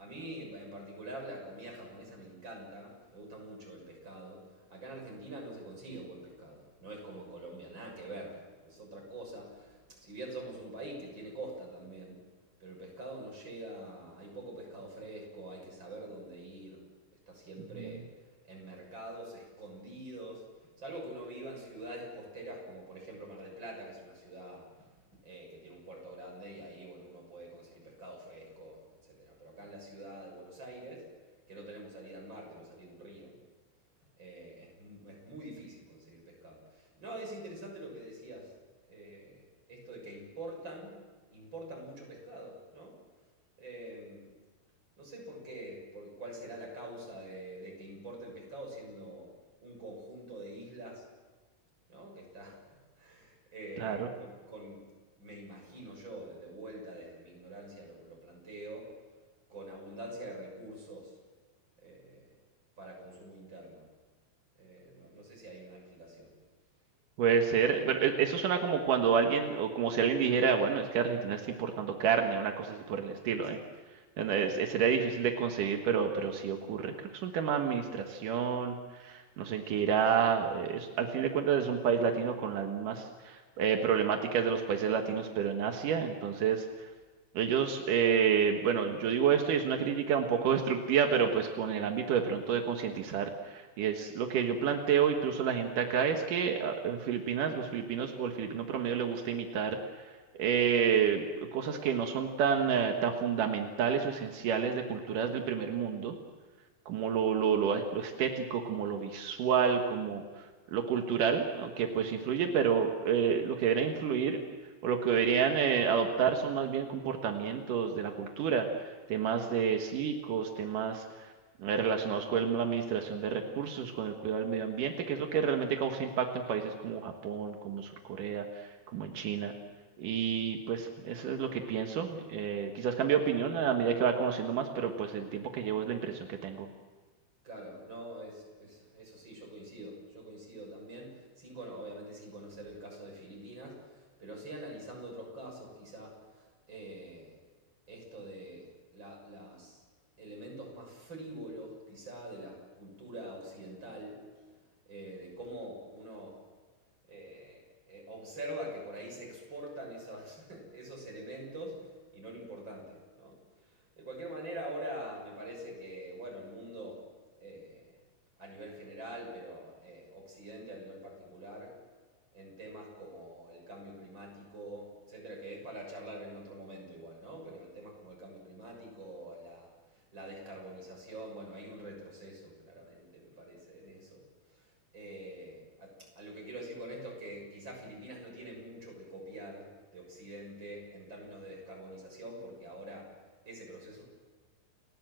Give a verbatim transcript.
A mí, en particular, la comida japonesa me encanta, me gusta mucho el pescado. Acá en Argentina no se consigue buen pescado, no es como en Colombia, nada que ver, es otra cosa. Si bien somos un país que tiene costa también, pero el pescado no llega, hay poco pescado fresco, hay que saber dónde ir, está siempre en mercados escondidos, salvo que uno viva en ciudades costeras como por ejemplo Mar del Plata, que es una ciudad eh, que tiene un puerto grande y ahí bueno, uno puede conseguir pescado fresco, etcétera. Pero acá en la ciudad de Buenos Aires, que no tenemos salida al mar, tenemos salida a un río, eh, es, es muy difícil conseguir pescado. No, es interesante lo que decías, eh, esto de que importan, importan mucho pescado, ¿no? Eh, no sé por qué, por cuál será la causa de, de que importen pescado siendo un conjunto de islas, ¿no? Que está, eh, claro. con, me imagino yo, de vuelta desde mi ignorancia lo, lo planteo, con abundancia de recursos eh, para consumo interno. Eh, no, no sé si hay una explicación. Puede ser, pero eso suena como cuando alguien, o como si alguien dijera, bueno, es que Argentina está importando carne, una cosa así por el estilo, ¿eh? Es, sería difícil de concebir, pero, pero sí ocurre. Creo que es un tema de administración, no sé en qué irá. Es, al fin de cuentas es un país latino con las mismas eh, problemáticas de los países latinos, pero en Asia. Entonces, ellos, eh, bueno, yo digo esto y es una crítica un poco destructiva, pero pues con el ámbito de pronto de concientizar. Y es lo que yo planteo, incluso la gente acá, es que en Filipinas, los filipinos o el filipino promedio le gusta imitar Eh, cosas que no son tan, eh, tan fundamentales o esenciales de culturas del primer mundo, como lo, lo, lo, lo estético, como lo visual, como lo cultural, ¿no? Que pues influye, pero eh, lo que debería influir o lo que deberían eh, adoptar son más bien comportamientos de la cultura, temas de cívicos, temas eh, relacionados con la administración de recursos, con el cuidado del medio ambiente, que es lo que realmente causa impacto en países como Japón, como Surcorea, como en China. Y pues eso es lo que pienso. Eh, quizás cambie de opinión a medida que va conociendo más, pero pues el tiempo que llevo es la impresión que tengo. Claro, no, es, es, eso sí, yo coincido, yo coincido también, sin, obviamente sin conocer el caso de Filipinas, pero sí analizando otros casos, quizá eh, esto de la, los elementos más frívolos quizá de la cultura occidental, eh, de cómo uno Eh, observa que por ahí se exportan esos, esos elementos y no lo importante, ¿no? De cualquier manera, ahora me parece que, bueno, el mundo eh, a nivel general, pero eh, Occidente a nivel particular, en temas como el cambio climático, etcétera, que es para charlar en otro momento igual, ¿no? Pero en temas como el cambio climático, la, la descarbonización, bueno, hay un retroceso, claramente, me parece, en eso. Eh, a, a lo que quiero decir con esto es que quizás Filipinas no tiene mucho que copiar de Occidente en términos de descarbonización, porque ahora ese proceso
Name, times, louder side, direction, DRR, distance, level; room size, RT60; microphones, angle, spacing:
voice 1, 0.0-12.2 12.6-16.8 17.3-18.1 18.5-20.4 20.7-24.9 25.2-31.1 31.5-33.4 34.2-38.6 38.9-41.0 41.3-43.0 43.6-44.3 45.0-49.3 49.6-51.1 51.9-52.6 53.0-54.9 55.2-58.9 59.5-61.2 61.8-62.3 62.8-63.9 64.6-66.4 137.4-147.4 147.9-149.8 150.2-154.5 154.8-156.4 157.1-167.1 167.4-168.0 168.4-171.8 172.3-193.1 193.4-194.0, right 1 dB, 20° right, 0 dB, 6.9 m, -45 dB
voice 2, 53.8-54.1 67.2-73.6 74.2-76.9 77.2-78.8 79.0-86.7 87.3-99.8 100.3-101.2 101.5-106.1 106.9-110.2 110.7-114.4 114.8-118.7 119.1-121.0 121.6-128.4 128.9-129.5 130.0-136.7, right 7 dB, 75° right, 4 dB, 1.9 m, -29 dB
29.5 x 18.5 x 7.7 m, 1.4 s
omnidirectional pair, 5.9 m